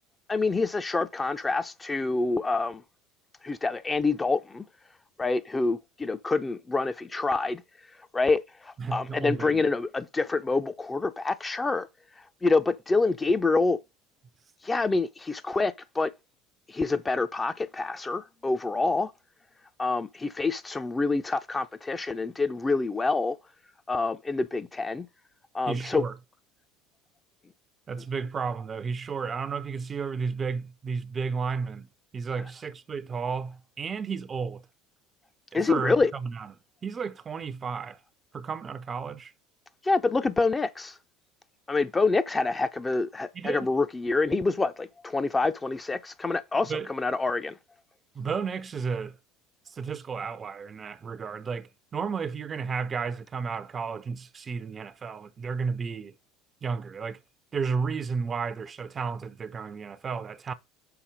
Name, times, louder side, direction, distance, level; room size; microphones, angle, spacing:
voice 1, 0.3-2.8 3.4-4.6 5.2-7.6 8.1-11.9 12.2-13.8 14.6-16.1 16.7-19.1 19.8-23.4 23.9-25.1 25.5-26.0 35.5-36.1 39.8-41.0 41.7-47.6, left 3 dB, 20° left, 0.6 m, -27 dB
voice 2, 8.8-9.6 25.7-26.1 27.9-31.9 32.1-34.6 35.5-36.0 36.2-36.5 36.8-38.0 38.3-39.3 43.3-43.7 46.7-46.9 48.1-49.2 49.7-56.1 56.6-57.2 57.5-60.5, right 5 dB, 30° right, 0.6 m, -32 dB
5.8 x 4.1 x 5.2 m
figure-of-eight pair, 70°, 0 cm